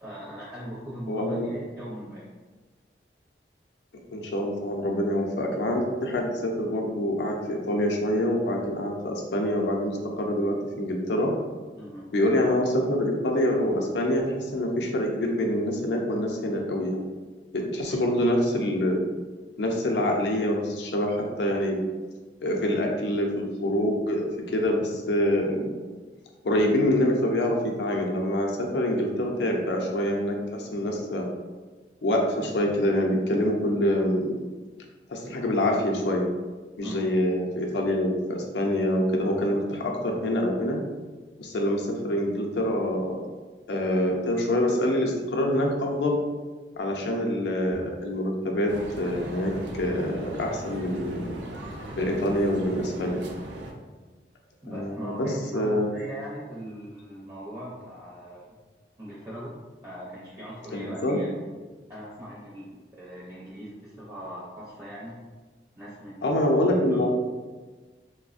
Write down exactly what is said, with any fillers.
فأنا حابب أخوض المغامرة دي يوما ما. إن شاء الله ربنا يوفقك. أنا عندي حد سافر برضه، قعد في إيطاليا شوية وبعدين قعد في أسبانيا وبعدين استقر دلوقتي في إنجلترا. مم. بيقول يعني هو سافر إيطاليا أو أسبانيا، تحس إن مفيش فرق كبير بين الناس هناك والناس هنا أوي يعني. تحس برضه نفس ال... نفس العقلية ونفس الشبه حتى يعني، في الأكل في الخروج في كده، بس آه، قريبين مننا فبيعرف يتعامل. لما سافر إنجلترا تعب بقى شوية هناك، تحس الناس واقفة شوية كده يعني، بيتكلموا كل تحس الحاجة بالعافية شوية، مش زي مم. في إيطاليا وفي أسبانيا وكده. هو كان مرتاح أكتر هنا أو هنا، بس لما سافر إنجلترا آه، تعب شوية. بس قال لي الاستقرار هناك أفضل علشان ال- المرتبات آه، هناك آه، أحسن من من إيطاليا ومن أسبانيا. بس آه، بس نظرتي آه، الشخصية يعني في الموضوع بتاع إنجلترا ده ما كانش فيه عنصرية بقى إنجلترا هي. أنا أسمع إن ال- الإنجليز بصفة خاصة يعني ناس اه، ما انا بقول لك متطورين. الموضوع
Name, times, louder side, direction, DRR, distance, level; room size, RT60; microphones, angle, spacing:
voice 1, 0.0-2.3 11.8-12.1 17.9-18.0 36.8-37.0 54.6-58.4 59.0-59.5 59.8-61.3 61.9-65.2 65.8-67.1, equal, 20° right, -8 dB, 0.5 m, -40 dB
voice 2, 1.1-1.5 4.1-11.3 12.1-17.0 17.5-19.1 19.6-21.8 22.4-25.7 26.4-31.3 32.0-34.4 35.1-36.3 36.8-40.8 41.4-43.3 43.7-46.2 46.8-48.7 49.0-51.4 52.0-53.2 54.7-55.9 60.7-61.2 66.2-67.1, left 1 dB, 75° left, 1 dB, 0.5 m, -26 dB
sound 1, 48.7-53.7, right 1 dB, 85° right, 0.4 m, -38 dB
3.3 x 2.0 x 2.4 m, 1.3 s
head